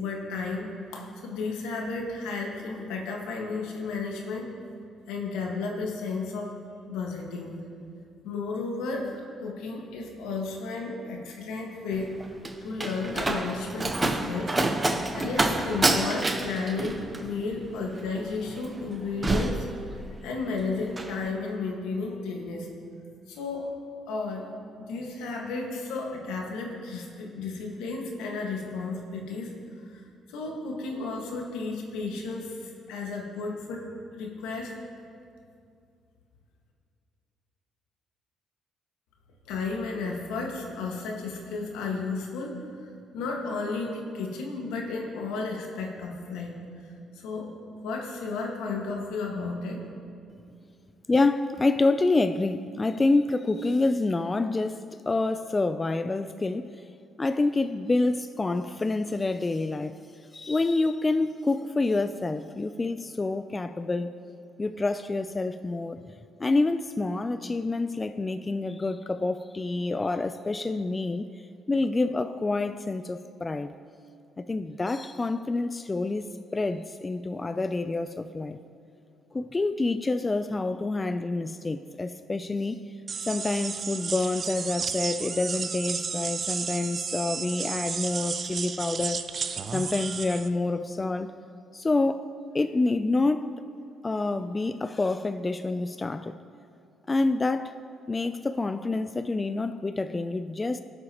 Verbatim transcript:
over time. So this habit helps in better financial management and develop a sense of budgeting. Moreover, cooking is also an excellent way to learn the management of food, and it involves planning, meal organization, ingredients, and managing time and maintaining cleanliness. So, uh, these habits uh, develop dis- disciplines and uh, responsibilities. So, cooking also teach patience as a good food requires time and efforts. Uh, such skills are useful not only in the kitchen but in all aspect of life. So, what's your point of view about it? Yeah, I totally agree. I think cooking is not just a survival skill. I think it builds confidence in our daily life. When you can cook for yourself, you feel so capable, you trust yourself more, and even small achievements like making a good cup of tea or a special meal will give a quiet sense of pride. I think that confidence slowly spreads into other areas of life. Cooking teaches us how to handle mistakes, especially sometimes food burns, as I've said, it doesn't taste right. Sometimes uh, we add more of chili powder, sometimes we add more of salt. So it need not uh, be a perfect dish when you start it. And that makes the confidence that you need not quit again. You just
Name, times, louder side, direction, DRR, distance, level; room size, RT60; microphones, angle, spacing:
voice 1, 0.0-4.5 5.1-6.6 6.9-7.5 8.2-12.1 12.6-19.7 20.2-22.7 23.3-23.8 24.1-24.5 24.8-29.5 29.9-34.7 39.4-46.6 47.1-47.5 47.8-49.8, left 3 dB, 90° left, 0 dB, 1.6 m, -33 dB
Slam, 11.9-20.4 20.7-21.2, right 2 dB, 25° right, 0.9 m, -28 dB
voice 2, 51.1-56.7 57.2-60.0 60.3-64.1 64.6-66.0 66.4-71.3 71.7-73.8 74.4-78.6 79.3-82.8 83.3-89.2 89.7-91.3 91.7-92.3 92.5-93.5 94.0-96.4 97.1-97.8 98.1-100.8, left 3 dB, 25° left, 10 dB, 0.4 m, -27 dB
sound 1, 83.1-90.5, right 6 dB, 50° right, 0.5 m, -33 dB
18.0 x 7.9 x 3.0 m, 2.4 s
supercardioid pair, 75°, 0 cm